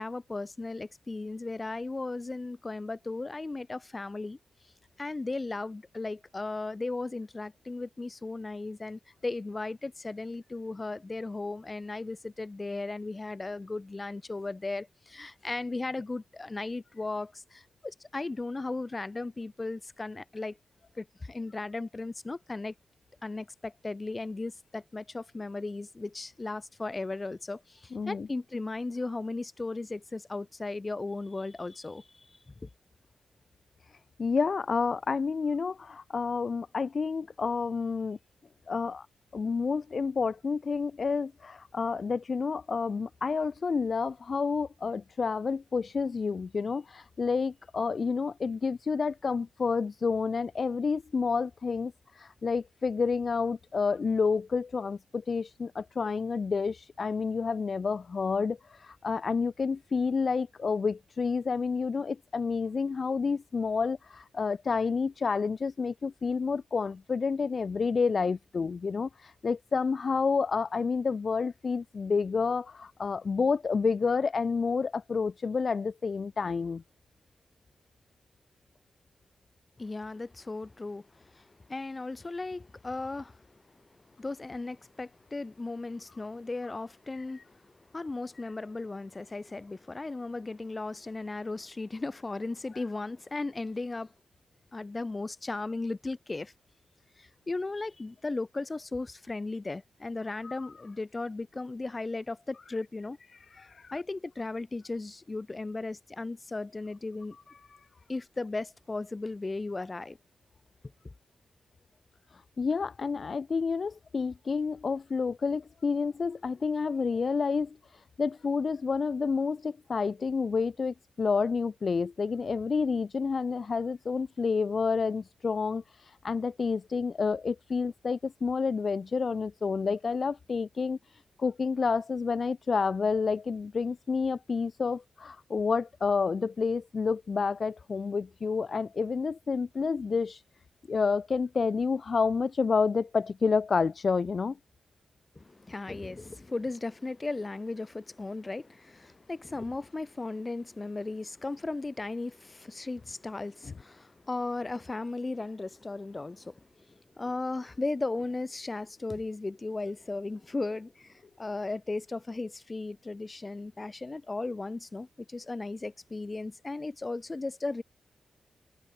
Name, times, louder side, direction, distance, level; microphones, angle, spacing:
voice 1, 0.0-4.4 5.0-20.6 21.0-22.7 23.2-32.7 79.8-83.6 84.2-94.1 94.7-96.5 97.2-103.2 103.9-107.4 108.1-110.2 111.0-111.1 145.4-167.8, left 3 dB, 25° left, 2.4 m, -36 dB
voice 2, 27.9-28.3 34.2-38.2 38.7-39.1 39.3-51.9 52.2-76.8 100.4-100.5 103.6-103.7 112.6-117.8 118.2-125.8 126.2-131.0 131.4-140.4 140.9-144.6 153.6-153.7, left 5 dB, 50° left, 0.4 m, -29 dB
cardioid pair, 95°, 0 cm